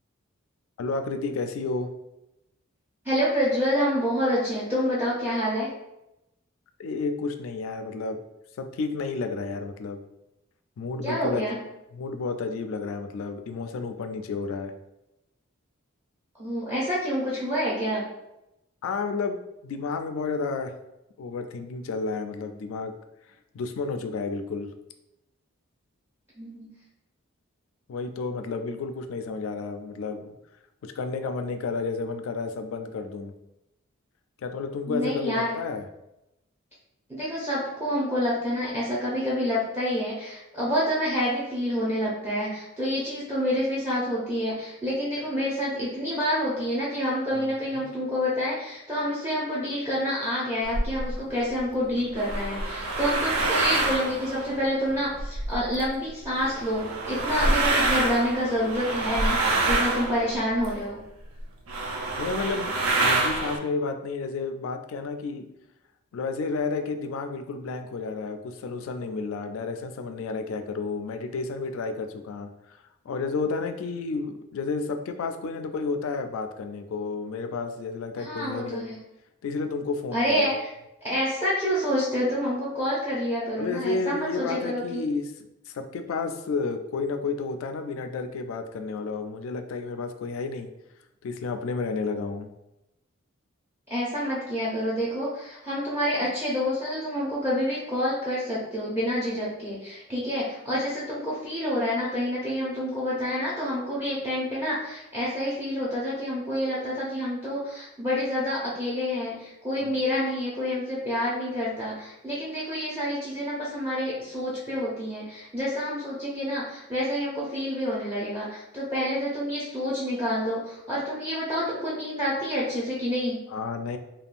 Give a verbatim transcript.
Hello आकृति, कैसी हो? हेलो प्रज्वल, हम बहुत अच्छे हैं। तुम बताओ क्या हाल है। ये कुछ नहीं यार, मतलब सब ठीक नहीं लग रहा है यार। मतलब मूड क्या हो बिल्कुल गया? अजीब, मूड बहुत अजीब लग रहा है। मतलब इमोशन ऊपर नीचे हो रहा है। ओह, ऐसा क्यों? कुछ हुआ है क्या? हाँ मतलब दिमाग में बहुत ज़्यादा ओवर थिंकिंग चल रहा है। मतलब दिमाग दुश्मन हो चुका है बिल्कुल। वही तो, मतलब बिल्कुल कुछ नहीं समझ आ रहा। मतलब कुछ करने का मन नहीं कर रहा, जैसे मन कर रहा है सब बंद कर दूँ। क्या तो मतलब तुमको ऐसा नहीं कभी यार, लगता है? देखो सबको हमको लगता है ना, ऐसा कभी कभी लगता ही है। अ, बहुत हमें हैवी फील होने लगता है। तो ये चीज तो मेरे भी साथ होती है। लेकिन देखो मेरे साथ इतनी बार होती है ना कि हम कहीं ना कहीं, हम तुमको बताएं, तो हमसे हमको डील करना आ गया है अब कि हम उसको कैसे हमको डील करना है। तो हम तुमको यही बोलेंगे कि सबसे पहले तुम ना अ, लंबी सांस लो। इतना देखो कुछ घबराने का जरूरत है नहीं, जितना तुम परेशान हो रहे हो। नहीं मतलब लंबी सांस वाली बात नहीं है। जैसे बात क्या है ना कि मतलब ऐसे ही रह रहा है कि दिमाग बिल्कुल ब्लैंक हो जा रहा है, कुछ सोल्यूशन नहीं मिल रहा, डायरेक्शन समझ नहीं आ रहा है क्या करूँ। मेडिटेशन भी ट्राई कर चुका हूँ। और जैसे होता है ना कि जैसे सबके पास कोई ना तो कोई होता है बात करने को, मेरे पास जैसे लगता है कोई हाँ है वो तो नहीं। है। तो इसलिए तुमको फ़ोन अरे, किया। ऐसा क्यों सोचते हो? तुम हमको कॉल कर लिया करो अब ना, जैसे ऐसा मत ये सोचा बात है करो कि कि स- सबके पास कोई ना कोई तो होता है ना बिना डर के बात करने वाला। और मुझे लगता है कि मेरे पास कोई है ही नहीं, तो इसलिए मैं अपने में रहने लगा हूँ। ऐसा मत किया करो। देखो, हम तुम्हारे अच्छे दोस्त हैं, तो तुम हमको कभी भी कॉल कर सकते हो बिना झिझक के। ठीक है? और जैसे तुमको फील हो रहा है ना, कहीं ना कहीं हम तुमको बताया ना, तो हमको भी एक टाइम पे ना ऐसा ही फील होता था कि हमको ये लगता था कि हम तो बड़े ज्यादा अकेले हैं। कोई मेरा नहीं है, कोई हमसे प्यार नहीं करता। लेकिन देखो ये सारी चीजें ना बस हमारे सोच पे होती हैं। जैसा हम सोचेंगे ना, वैसा ही हमको फील भी होने लगेगा। तो पहले तो तुम ये सोच निकाल दो। और तुम ये बताओ, तुमको नींद आती है अच्छे से कि नहीं? हाँ नहीं।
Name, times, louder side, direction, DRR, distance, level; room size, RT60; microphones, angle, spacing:
voice 1, 0.8-1.9 6.8-8.2 8.6-10.0 10.8-11.5 11.9-14.7 18.8-19.4 19.6-20.7 21.2-22.9 23.5-24.7 27.9-30.3 30.8-33.3 34.4-35.8 47.3-47.5 62.2-65.5 66.1-78.8 79.4-80.5 83.6-85.3 85.7-90.7 91.2-92.5 109.8-109.9 123.5-124.0, left 4 dB, 70° left, 8 dB, 0.3 m, -31 dB
voice 2, 3.0-5.7 11.0-11.6 16.4-18.0 26.4-26.8 34.9-35.5 37.1-61.0 78.2-79.0 80.1-80.7 81.0-85.0 93.9-123.4, equal, 10° right, -7 dB, 0.5 m, -28 dB
sound 1, 50.6-51.2 52.0-55.9 56.3-60.9 61.4-61.5 61.7-63.6, right 2 dB, 80° right, 0.5 m, -27 dB
3.5 x 2.3 x 2.4 m, 0.91 s
head